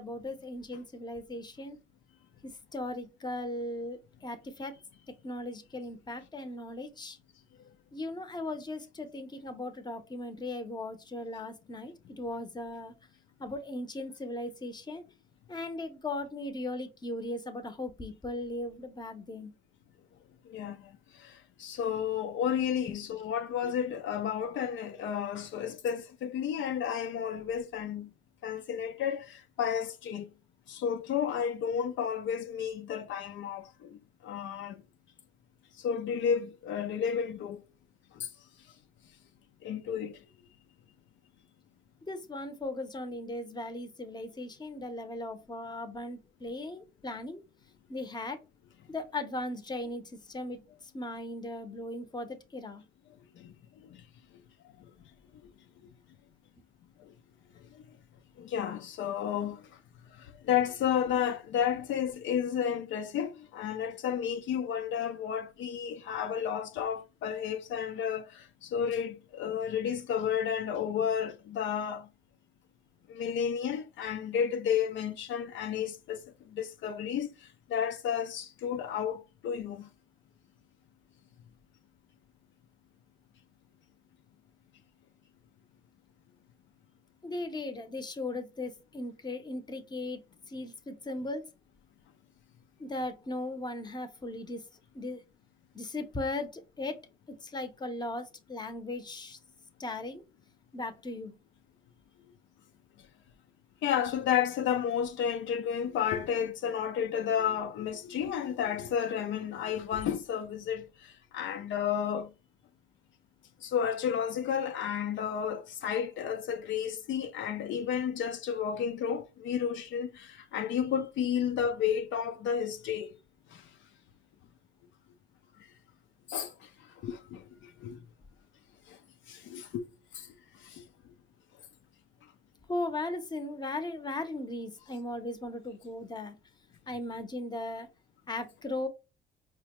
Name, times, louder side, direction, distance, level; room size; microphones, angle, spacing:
voice 1, 0.0-1.8 2.4-4.7 5.2-7.2 7.9-12.9 13.4-15.0 15.5-19.5 42.1-47.4 47.9-48.4 48.9-50.6 50.9-52.8 87.2-90.2 90.5-91.4 92.8-94.6 94.9-95.2 95.7-97.0 97.3-99.4 99.8-100.2 100.7-101.3 132.7-136.3 136.9-137.9 138.3-138.9, left 2 dB, 20° left, 0.7 m, -37 dB
voice 2, 20.5-28.1 28.4-30.3 30.7-34.8 35.8-37.6 38.1-38.3 39.6-40.2 53.4-53.5 53.8-54.0 57.0-57.1 57.7-57.8 58.4-59.6 60.2-72.1 73.1-76.2 76.5-79.9 103.8-112.3 113.6-123.1 123.5-123.7 126.3-126.7 127.0-128.0 128.9-129.0 129.3-129.9 130.1-130.8, left 8 dB, 70° left, 0.5 m, -32 dB
4.6 x 2.2 x 2.9 m
cardioid pair, 90°, 20 cm